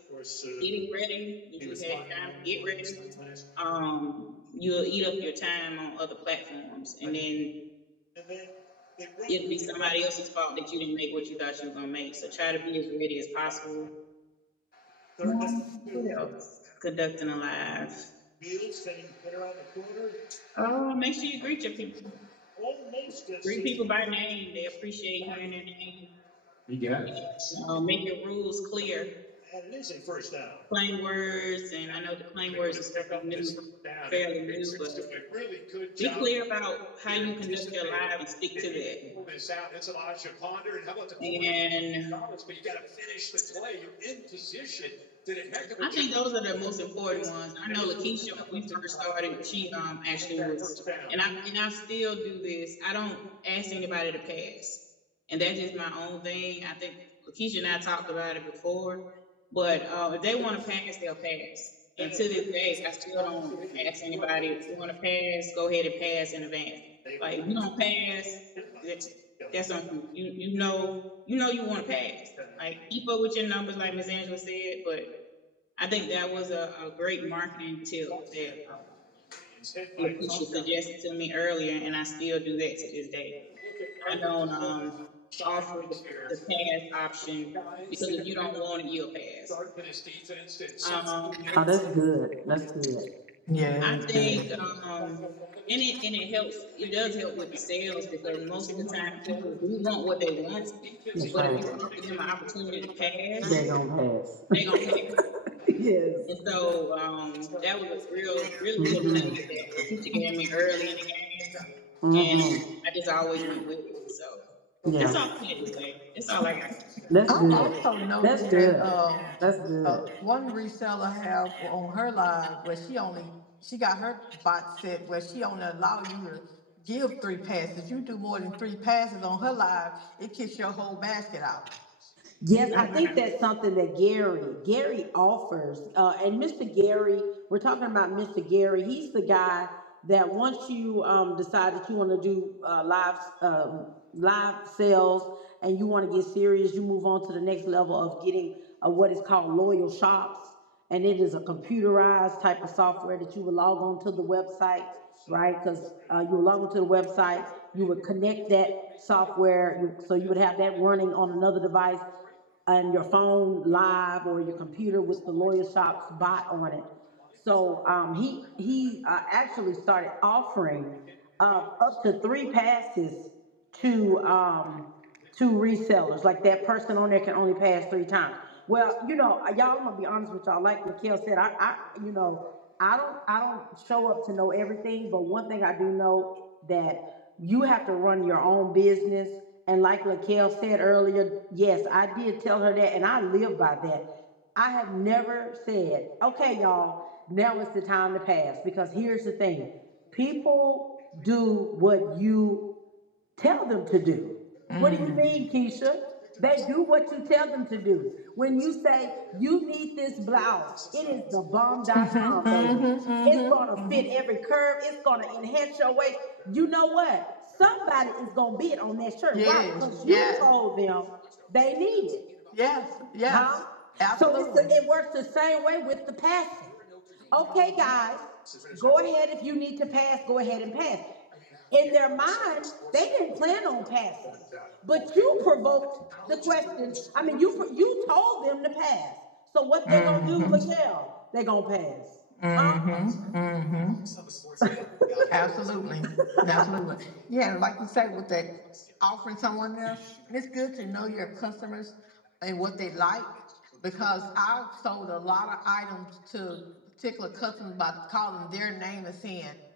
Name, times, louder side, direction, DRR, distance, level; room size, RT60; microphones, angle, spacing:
voice 1, 0.1-0.7 1.6-2.7 3.0-3.8 7.0-7.2 8.2-8.5 9.0-9.3 9.8-9.9 12.3-12.4 15.2-15.3 15.9-16.2 18.4-20.6 22.5-23.7 25.2-25.4 26.7-27.6 29.4-30.7 31.9-32.0 32.5-33.5 33.8-34.2 34.5-36.2 37.1-38.1 38.6-41.5 42.1-45.0 45.3-46.0 47.1-47.2 47.7-48.6 48.9-49.4 50.1-51.1 62.0-62.4 63.2-63.9 64.1-64.4 67.1-67.4 68.6-68.9 69.4-69.5 72.4-72.6 78.1-78.8 79.3-80.6 83.3-84.3 84.6-85.6 86.1-86.3 87.5-88.2 88.4-88.5 89.5-91.0 91.2-91.6 92.5-92.6 93.5-94.5 95.0-95.8 96.8-97.1 97.5-97.7 98.2-98.4 98.7-99.6 100.5-101.3 101.9-102.5 103.0-103.1 107.5-107.7 109.7-110.1 111.5-112.2 114.8-115.1 115.5-116.3 117.0-119.4 119.8-123.3 123.6-124.2 124.4-126.4 126.8-129.9 130.2-131.6 155.3-155.4 157.8-157.9 160.2-160.3 163.7-163.8 164.9-165.0 165.3-165.5 167.2-167.3 175.2-175.3 182.1-182.2 200.1-200.2 204.6-205.2 210.1-210.2 211.0-211.3 211.9-214.0 219.3-220.5 221.4-221.5 222.5-222.9 223.1-223.4 224.0-224.7 226.7-227.3 228.5-228.9 231.5-231.7 232.8-233.0 234.5-235.1 236.2-236.4 237.2-237.4 239.9-240.6 242.4-244.6 245.3-246.1 246.4-251.9 252.4-253.3 253.8-256.6 257.0-259.5, left 2 dB, 55° left, 4 dB, 2.1 m, -32 dB
voice 2, 0.6-3.0 3.6-4.3 4.5-7.5 9.3-13.9 15.2-16.3 16.6-18.1 20.5-22.2 23.4-26.1 27.1-29.1 30.7-33.5 34.1-35.1 36.0-39.0 41.2-42.2 45.8-50.7 51.1-54.8 55.3-56.9 57.3-59.0 59.5-61.7 62.0-66.7 67.2-68.4 68.8-68.9 69.5-71.0 71.3-72.2 72.6-75.1 75.8-78.8 80.0-83.3 84.0-84.9 85.4-86.0 86.3-87.5 88.0-89.5 90.8-91.5 93.8-95.2 95.7-100.6 101.3-103.5 104.5-105.0 106.5-111.4 112.1-112.4 112.9-114.4 115.0-116.7 132.7-133.1, left 2 dB, 80° left, -3 dB, 2.6 m, -32 dB
voice 3, 91.5-93.1 101.1-101.6 103.4-104.2 104.5-105.3 105.7-106.2 108.4-110.9 111.4-111.7 112.0-112.6 113.4-113.6 114.8-115.2 117.1-120.0 121.5-121.7 132.2-137.2 137.5-139.8 140.0-143.8 144.1-145.3 145.6-148.5 148.8-150.4 150.9-154.9 155.3-155.8 156.1-162.0 162.7-166.8 167.5-171.0 171.4-173.1 173.7-174.9 175.3-178.4 178.7-182.5 182.8-186.3 186.6-187.0 187.4-189.3 189.7-194.0 194.6-199.7 200.1-200.9 201.1-202.6 203.4-204.3 204.8-206.0 206.4-208.1 208.4-212.8 213.2-216.2 216.5-217.3 217.6-221.1 221.5-222.2 223.3-223.6 224.2-226.6 227.3-228.2 228.8-231.0 231.7-234.2 234.8-235.9 236.3-239.1 239.5-241.0 241.3-242.0 242.6-242.8 244.6-245.5 246.3-246.5, right 2 dB, 80° right, 5 dB, 1.1 m, -25 dB
27.5 x 15.5 x 8.7 m, 1.2 s
head